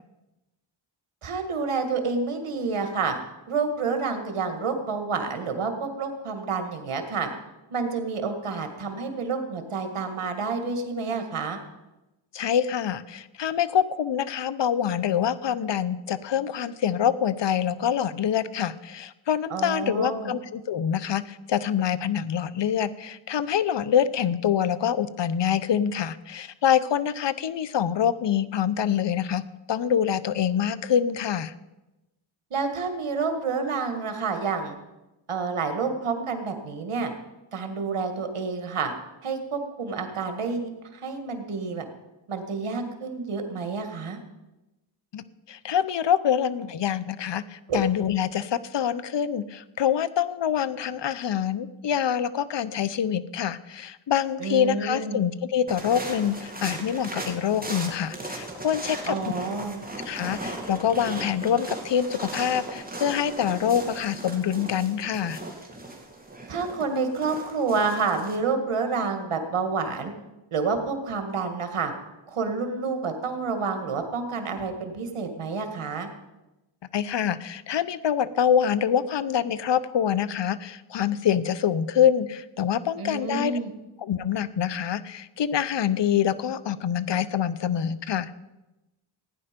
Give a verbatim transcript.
ถ้าดูแลตัวเองไม่ดีอะค่ะโรคเรื้อรังอย่างโรคเบาหวานหรือว่าพวกโรคความดันอย่างเงี้ยค่ะมันจะมีโอกาสทำให้เป็นโรคหัวใจตามมาได้ด้วยใช่ไหมอะคะใช่ค่ะ ถ้าไม่ควบคุมนะคะเบาหวานหรือว่าความดันจะเพิ่มความเสี่ยงโรคหัวใจแล้วก็หลอดเลือดค่ะเพราะอ๋อน้ำตาลหรือว่าความดันสูงนะคะจะทำลายผนังหลอดเลือดทำให้หลอดเลือดแข็งตัวแล้วก็อุดตันง่ายขึ้นค่ะหลายคนนะคะที่มีสองโรคนี้พร้อมกันเลยนะคะต้องดูแลตัวเองมากขึ้นค่ะ แล้วถ้ามีโรคเรื้อรังน่ะค่ะอย่างเอ่อหลายโรคพร้อมกันแบบนี้เนี่ยการดูแลตัวเองอะค่ะให้ควบคุมอาการได้ให้มันดีแบบมันจะยากขึ้นเยอะไหมอะคะถ้ามีโรคเรื้อรังหลายอย่างนะคะ การดูแลจะซับซ้อนขึ้น เพราะว่าต้องระวังทั้งอาหาร ยา แล้วก็การใช้ชีวิตค่ะ บางอืทีนะคะสิ่งที่มดีต่อโรคหนึ่งอาจไม่เหมาะกับอีกโรคหนึ่งค่ะ ควรเช็คอ๋กับหมออ นะคะ แล้วก็วางแผนร่วมกับทีมสุขภาพเพื่อให้แต่ละโรคอะค่ะสมดุลกันค่ะ ถ้าคนในครอบครัวค่ะมีโรคเรื้อรังแบบเบาหวานหรือว่าพวกความดันนะคะคนรุ่นลูกอะต้องระวังหรือว่าป้องกันอะไรเป็นพิเศษไหมอะคะได้ค่ะถ้ามีประวัติเบาหวานหรือว่าความดันในครอบครัวนะคะ ความเสี่ยงจะสูงขึ้น แต่ว่าป้องอืกันได้ด้วยมคุมน้ำหนักนะคะ กินอาหารดีแล้วก็ออกกำลังกายสม่ำเสมอค่ะ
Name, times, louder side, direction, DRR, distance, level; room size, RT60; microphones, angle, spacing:
voice 1, 1.2-3.2 3.5-7.3 7.7-11.6 19.5-20.3 32.5-34.8 35.3-37.1 37.5-38.9 39.2-41.8 42.3-44.2 47.7-47.8 54.4-55.2 59.1-59.8 66.5-70.1 70.5-71.9 72.3-76.1 83.0-83.7, right 4 dB, 85° right, 6 dB, 1.9 m, -29 dB
voice 2, 12.3-29.4 29.7-31.5 45.1-59.2 60.0-65.4 76.9-83.5 84.0-88.3, left 9 dB, 60° left, 16 dB, 0.8 m, -25 dB
sound 1, 55.7-68.4, right 2 dB, 20° right, 2.6 m, -37 dB
16.0 x 9.8 x 5.2 m, 1.0 s
cardioid pair, 60°, 49 cm